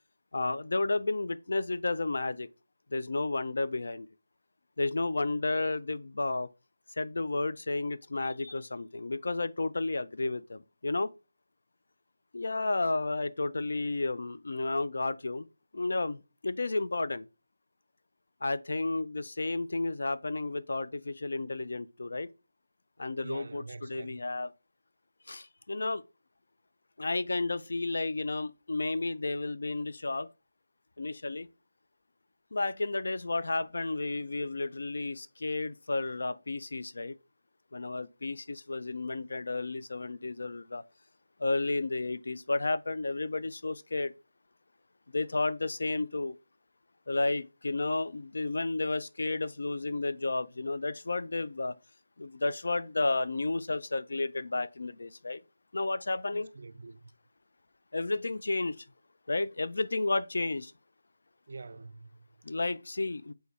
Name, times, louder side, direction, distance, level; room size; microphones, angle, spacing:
voice 1, 0.3-2.5 2.9-4.1 4.8-6.5 7.0-11.1 12.3-15.5 15.7-17.2 18.4-22.3 23.0-24.5 25.3-26.0 27.0-30.3 31.0-31.5 32.5-37.1 37.7-40.8 41.4-44.1 45.1-46.4 47.1-51.7 52.2-55.4 55.7-56.5 57.9-58.8 59.3-60.7 62.4-63.3, left 3 dB, 55° left, 0.3 m, -32 dB
voice 2, 23.2-24.2 56.3-57.0 61.5-62.3, right 3 dB, 55° right, 0.3 m, -45 dB
4.4 x 2.2 x 4.3 m
figure-of-eight pair, 160°, 0 cm